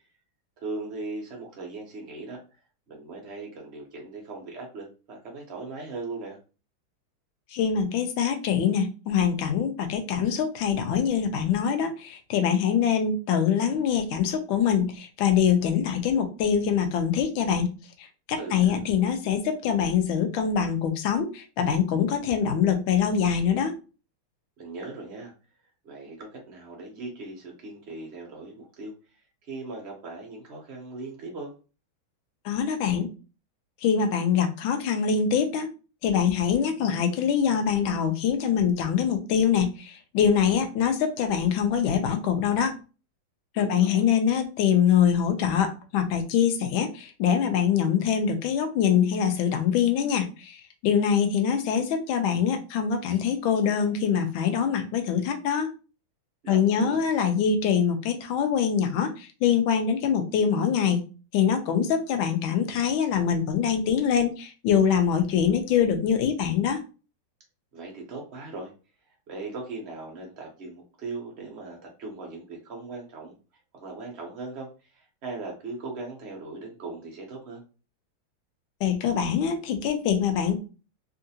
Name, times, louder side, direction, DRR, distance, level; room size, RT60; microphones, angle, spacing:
voice 1, 0.6-2.6 2.9-6.4 18.4-18.8 24.6-25.3 25.8-31.5 43.5-44.1 56.4-57.1 67.7-68.7 69.3-73.4 73.7-77.6, right 3 dB, 80° right, 0 dB, 0.6 m, -39 dB
voice 2, 7.5-17.7 18.0-23.8 32.4-33.1 33.8-35.7 36.0-42.8 43.5-55.7 56.5-61.0 61.3-66.8 78.8-80.6, left 7 dB, 75° left, 6 dB, 1.3 m, -24 dB
3.6 x 2.4 x 2.7 m, 0.33 s
omnidirectional pair, 2.4 m